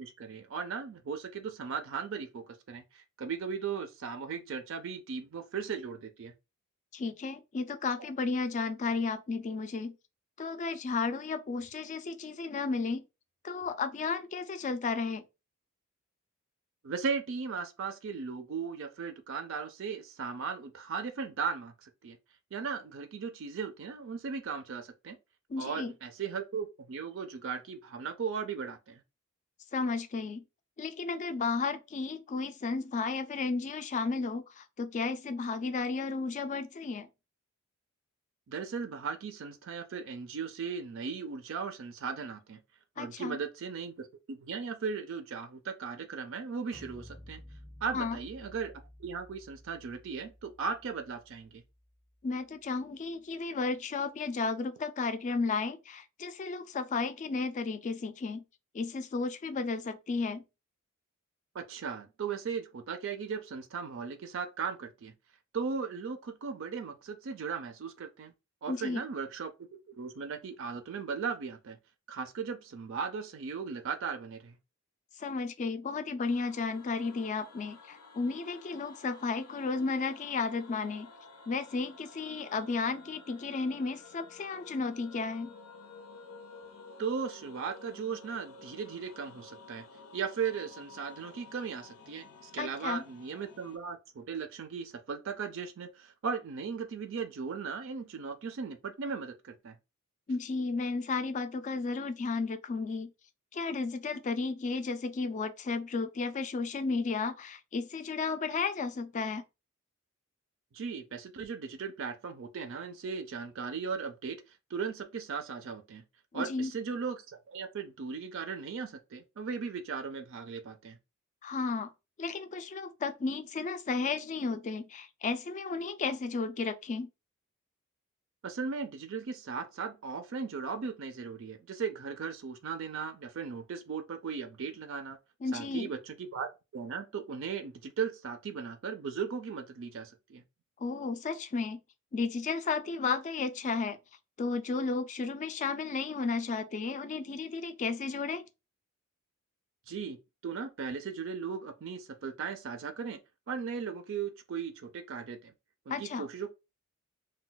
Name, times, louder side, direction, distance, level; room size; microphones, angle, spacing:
voice 1, 0.0-6.3 8.0-8.1 16.8-22.2 22.5-25.2 25.6-29.0 38.5-42.6 43.0-47.4 47.8-48.7 49.0-51.6 61.5-65.1 65.5-68.3 68.6-69.5 69.9-71.8 72.1-74.6 87.0-89.8 90.1-99.8 110.7-114.4 114.7-116.0 116.3-121.0 128.4-135.2 135.5-140.4 149.9-150.2 150.4-153.2 153.5-155.5 155.9-156.5, right 5 dB, 60° right, 0.4 m, -37 dB
voice 2, 6.9-10.0 10.4-13.1 13.4-15.2 25.5-25.9 29.7-30.4 30.8-37.1 43.0-43.4 47.9-48.2 52.2-58.4 58.7-60.4 68.7-69.1 75.2-81.1 81.5-85.5 92.6-93.0 100.3-103.1 103.5-109.4 116.3-116.7 121.4-121.9 122.2-127.1 135.4-135.9 140.8-141.8 142.1-144.0 144.4-148.5 155.9-156.3, left 4 dB, 35° left, 0.3 m, -33 dB
sound 1, 46.7-52.4, left 1 dB, 5° left, 0.6 m, -53 dB
sound 2, 76.2-93.8, left 4 dB, 90° left, 0.6 m, -52 dB
2.2 x 2.2 x 3.8 m
head